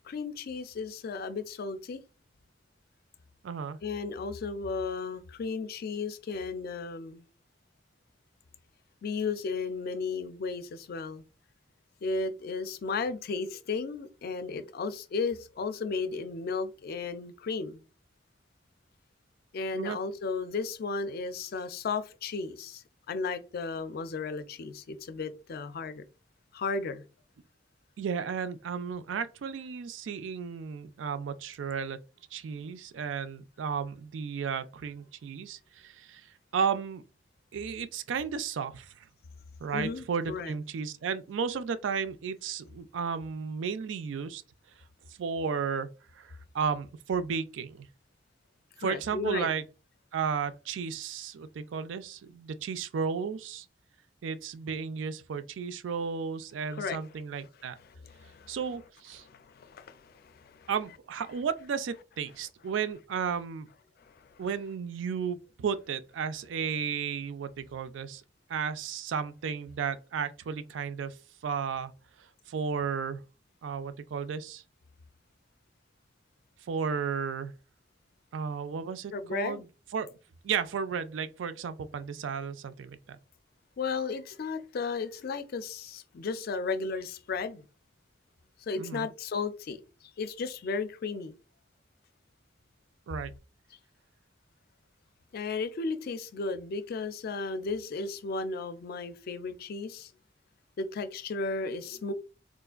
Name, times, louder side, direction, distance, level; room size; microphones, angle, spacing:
voice 1, 0.0-2.0 3.8-7.2 9.0-11.2 12.0-17.8 19.5-26.0 26.5-27.0 39.7-40.5 48.8-49.5 56.7-57.0 57.8-58.6 59.2-60.7 64.1-64.4 79.1-79.6 83.8-87.7 88.6-89.8 90.2-91.3 95.3-100.1 100.8-102.1, left 4 dB, 55° left, 0.4 m, -34 dB
voice 2, 3.4-3.8 19.7-20.0 28.0-32.0 32.3-36.3 36.5-37.0 37.5-39.1 39.6-44.4 45.2-45.9 46.1-47.9 48.8-49.6 50.1-53.7 54.2-57.8 58.5-59.2 60.7-63.7 64.4-68.2 68.5-71.1 71.4-71.9 72.5-73.2 73.6-74.6 76.7-77.5 78.3-79.6 79.9-80.1 80.4-83.2 88.8-89.1 93.1-93.3, right 6 dB, 90° right, 0.4 m, -33 dB
3.9 x 2.4 x 2.3 m
head